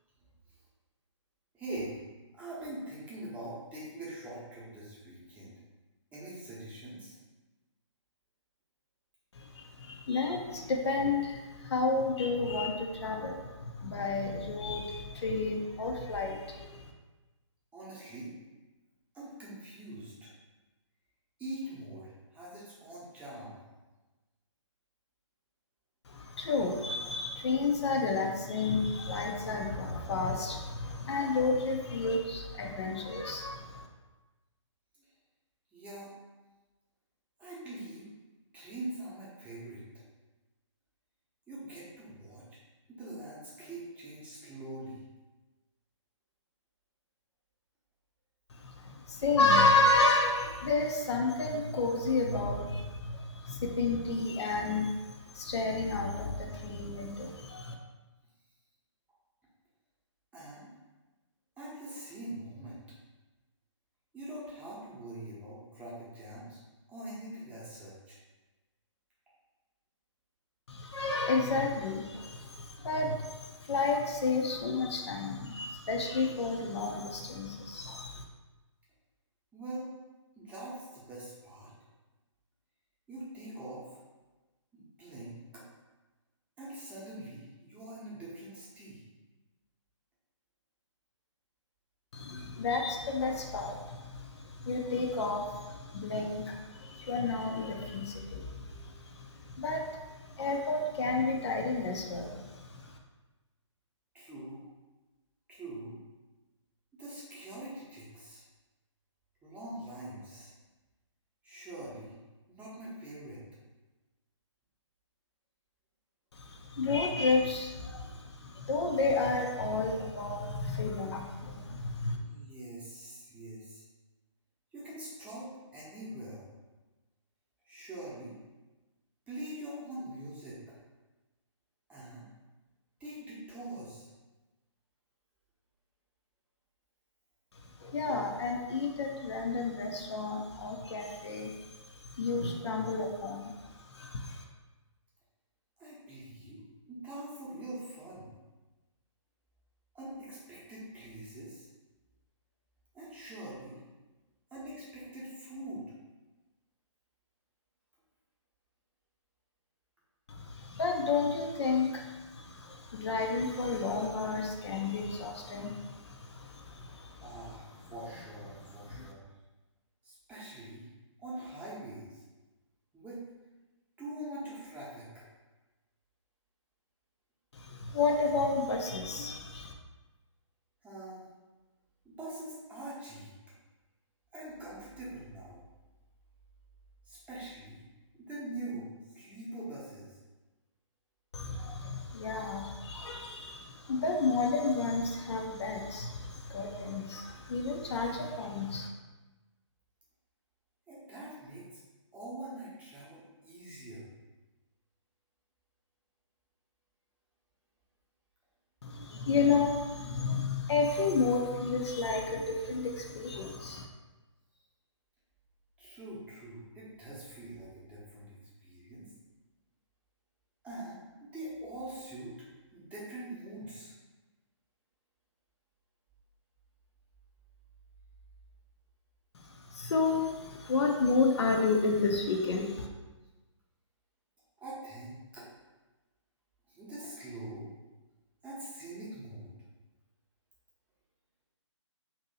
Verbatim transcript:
Hey, I've been thinking about taking a short trip this weekend. Any suggestions? That's depend how do you want to travel by road, train or flight. Honestly, I'm confused. Each mode has its own charm. True, trains are relaxing, flights are fast, and road trip feels adventurous. Yeah, I believe trains are my favorite. You get to watch the landscape change slowly. Same, there's something cozy about sipping tea and staring out of the train window. And at the same moment, you don't have to worry about traffic jams or anything as such. Exactly, but flight saves so much time, especially for long distances. Well, that's the best part. You take off, blink, and suddenly you are in a different city. That's the best part. You take off, blink, you are now in a different city. But airport can be tiring as well. True, true. The security checks. Long lines. Surely not my favorite. Road trips, though they are all about freedom. Yes, yes. You can stop anywhere. Surely play your own music and take detours. Yeah, and eat at random restaurant or cafe you stumble upon. I believe that's the real fun. Unexpected places and surely unexpected food. But don't you think driving for long hours can be exhausting? Ah, for sure, for sure. Especially on highways with too much of traffic. What about buses? Huh? Buses are cheap and comfortable now, especially the new sleeper buses. Yeah, the modern ones have beds, curtains, even charger points. And that makes overnight travel easier. You know, every mode feels like a different experience. True, true, it does feel like a different experience, and they all suit different moods. So, what mood are you in this weekend? I think the slow and scenic mood.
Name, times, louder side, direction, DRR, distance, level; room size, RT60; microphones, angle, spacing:
voice 1, 1.5-1.9 2.3-5.6 6.1-7.2 9.9-10.0 17.7-18.3 19.1-20.3 21.4-23.5 35.7-36.1 37.4-38.1 38.5-39.8 41.5-42.4 42.9-45.0 60.3-60.7 61.6-62.8 64.1-66.6 66.9-68.2 79.5-79.9 80.4-81.7 83.1-84.0 84.7-85.6 86.6-89.0 104.1-104.6 105.5-106.0 107.0-108.4 109.4-110.5 111.4-112.1 112.5-113.4 122.1-123.8 124.7-126.5 127.7-128.4 129.3-130.7 131.9-132.3 133.0-134.1 145.8-146.6 146.9-148.3 149.9-151.7 152.9-153.8 154.5-155.8 167.2-167.6 167.9-169.3 170.0-170.9 171.2-172.2 172.9-173.2 174.0-175.2 180.8-181.2 182.0-183.3 184.3-185.6 187.1-187.8 188.1-190.2 200.9-201.6 202.1-204.1 215.8-219.1 220.6-222.3 222.7-223.9 234.6-235.4 236.7-237.7 238.4-239.5, right 1 dB, 10° right, -8 dB, 0.8 m, -43 dB
voice 2, 9.3-16.8 26.1-33.9 48.6-54.9 55.3-57.7 70.7-78.2 92.1-100.0 100.3-102.8 116.4-122.2 137.8-141.7 142.2-143.5 143.9-144.4 160.3-167.2 168.8-169.1 177.5-179.7 191.3-198.9 208.8-213.9 229.7-232.9, left 3 dB, 60° left, 2 dB, 0.5 m, -31 dB
2.7 x 2.6 x 3.9 m, 1.2 s
figure-of-eight pair, 140°, 16 cm